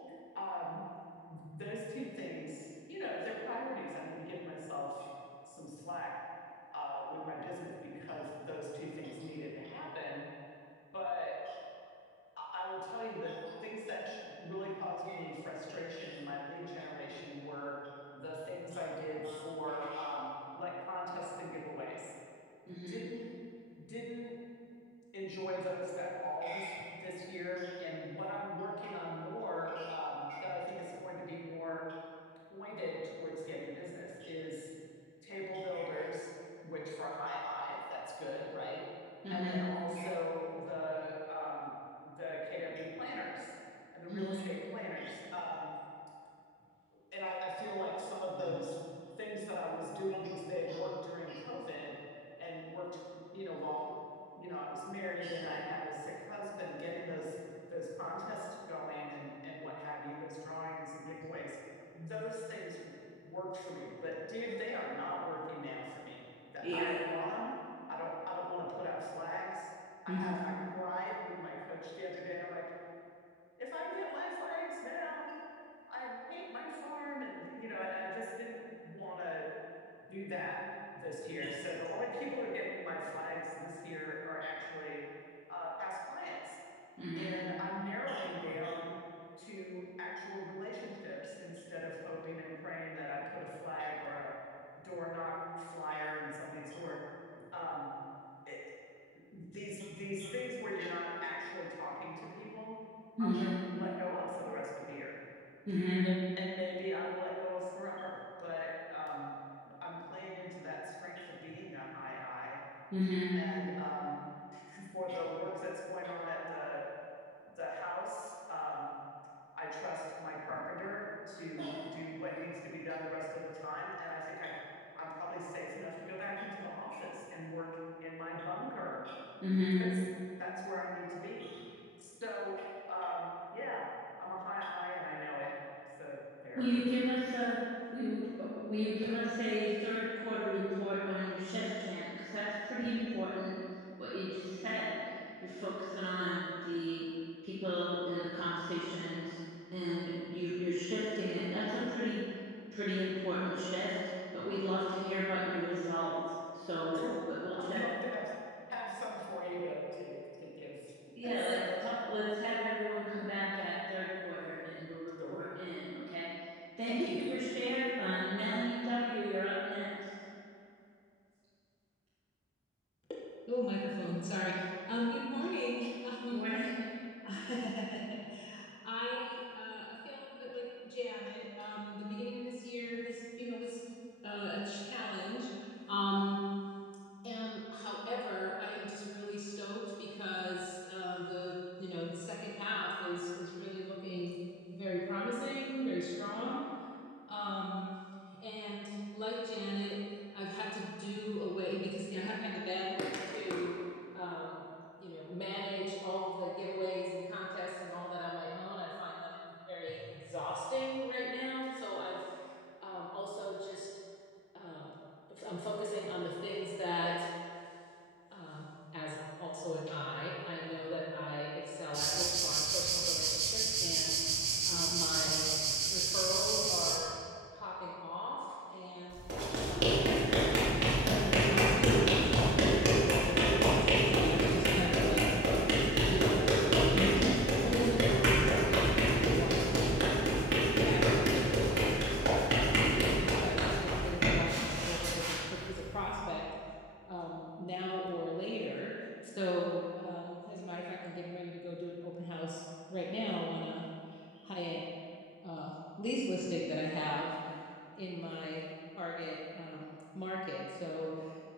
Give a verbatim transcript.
Um, those two things, you know, they're priorities. I'm gonna give myself some slack uh, with my business because those two things needed to happen. But I I will tell you that things that really caused me frustration in my lead generation were the things I did for um, like contests and giveaways. Mhm. Didn't didn't enjoy those at all this this year. And what I'm working on more um, that I think is going to be more pointed towards getting business is table builders, which for high hive, that's good, right? And then Mhm. also the um, the K W planners and the real Mhm. estate planners. Um, and I, I feel like some of those things that I was doing because they had worked during COVID and worked, you know, while you know I was married and I had a sick husband, getting those those contests going and and what have you, those drawings and giveaways, those things worked for me. But dude, they are not working now for me. That I Yeah. don't want them. I don't. I don't want to put up flags. I had. I Mhm. cried with my coach the other day. I'm like, if I get my flags now, I hate my farm, and you know, I, I just didn't want to do that this year. So the only people who are getting my flags this year are actually uh, past clients, and Mhm. I'm narrowing down to actual relationships instead of hoping and praying that I put a flag or a door knock flyer in somebody's door. Um, it, these these things where you're not actually talking to people, I'm gonna Mhm. let go of for the rest of the year, Mhm. and and maybe I will let go of forever. But um, I'm playing into that strength of being a high I, Mhm. and um, for the work that's going on at the the house, um, I trust my carpenter to do what needs to be done the rest of the time, and I think I I'm probably safe enough to go back into the office and work in my bunker Mhm. because that's where I need to be. So, um, yeah, I'm a high I and I know it. So Will there. you give us a will you will you give us a third quarter report on your shift count? Because that's pretty important, what you just said. You're focusing on the people in the conversations and you you're shifting it. That's a pretty pretty important shift, but we'd love to hear about your results. So, Cool. but we'll I would check. love to have have some for you to to to give. Yeah, let's So talk, let's have everyone come back at third quarter and we'll sure. report in, okay? Thank you for your share. Uh, Melanie W., you're up next. Oh, microphone. Sorry. Um, good morning. Um, Morning. I uh, I feel a bit like Janet. Um, the beginning of this year was, you know, was uh, a challenge. Um, um, however, I am just really stoked because uh, the you know the second half is is really looking very promising, very strong. Um, and like Janet, I've had to do away because you know I haven't had the bandwidth to um, you know manage all of the giveaways and contests and all that on my own. I find them very exhausting right now. So I've um, also just um, I'm focusing on the things that um, as also an I, I know that I excel at, which are personal relationships, and uh, my referrals are popping off, and um, I'm going to continue to just have to do a little bit more work actively to try to get things going for as a, as a prospect um, now or later. So, um, as a matter of fact, I'm getting ready to go do an open house right now on a high end uh, lease listing that I have in my target um, market. So,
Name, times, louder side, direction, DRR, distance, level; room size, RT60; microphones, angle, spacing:
voice 1, 0.3-0.8 1.3-5.0 5.5-6.1 6.7-10.3 10.9-11.3 12.4-13.3 13.6-17.8 18.1-22.0 22.9-23.3 23.7-24.3 25.1-26.6 27.0-31.9 32.5-34.6 35.2-36.3 36.6-38.8 39.3-41.7 42.2-43.5 43.9-45.7 46.9-48.8 49.2-51.9 52.4-53.0 53.3-53.9 54.4-57.4 57.7-61.5 61.9-62.8 63.2-66.3 66.5-67.5 67.9-69.7 70.0-72.6 73.6-75.3 75.9-79.4 80.1-80.6 80.9-85.0 85.5-86.4 87.2-89.0 89.4-94.3 94.8-97.0 97.5-97.9 98.5-98.6 99.1-102.8 103.2-105.1 106.0-109.3 109.8-112.6 113.3-114.2 114.5-116.8 117.6-118.8 119.6-124.5 124.9-127.7 128.0-129.0 129.8-129.9 130.4-131.5 132.0-132.6 132.8-133.9 134.2-135.5 136.0-136.2 136.4-136.6 156.9-157.1 157.7-158.2 158.7-160.9 161.5-161.7 165.2-165.4 166.9-167.2, left 1 dB, 85° left, -5 dB, 3.0 m, -41 dB
voice 2, 19.7-20.0 22.7-23.0 26.4-26.7 29.8-29.9 35.7-35.8 39.2-39.5 44.1-44.4 50.1-50.2 51.3-51.4 55.2-55.4 66.6-66.9 70.1-70.3 81.4-81.5 87.0-87.3 88.1-88.6 100.2-100.3 103.2-103.5 105.7-106.1 112.9-113.4 121.6-121.8 129.4-129.8 136.5-137.6 137.9-143.6 144.0-147.1 147.4-149.4 149.7-152.2 152.7-157.8 161.2-166.3 166.8-170.1 176.3-176.9 254.3-254.5, equal, 35° right, -10 dB, 2.0 m, -36 dB
voice 3, 173.5-174.5 174.9-176.4 177.2-183.8 184.2-186.5 187.2-194.4 194.7-196.7 197.3-198.0 198.3-200.0 200.3-203.8 204.1-204.7 205.0-212.5 212.8-213.9 214.5-215.0 215.3-217.4 218.3-218.7 218.9-227.1 227.5-229.2 229.6-230.3 231.1-235.3 236.1-240.0 240.8-246.4 247.0-248.9 249.3-254.8 255.4-257.7 258.0-258.6 259.0-261.4, left 1 dB, 30° left, -3 dB, 1.1 m, -39 dB
sound 1, 221.9-227.0, right 6 dB, 60° right, 1.1 m, -32 dB
sound 2, 229.2-246.2, right 1 dB, 75° right, 2.7 m, -29 dB
11.0 x 7.4 x 6.6 m, 2.5 s
head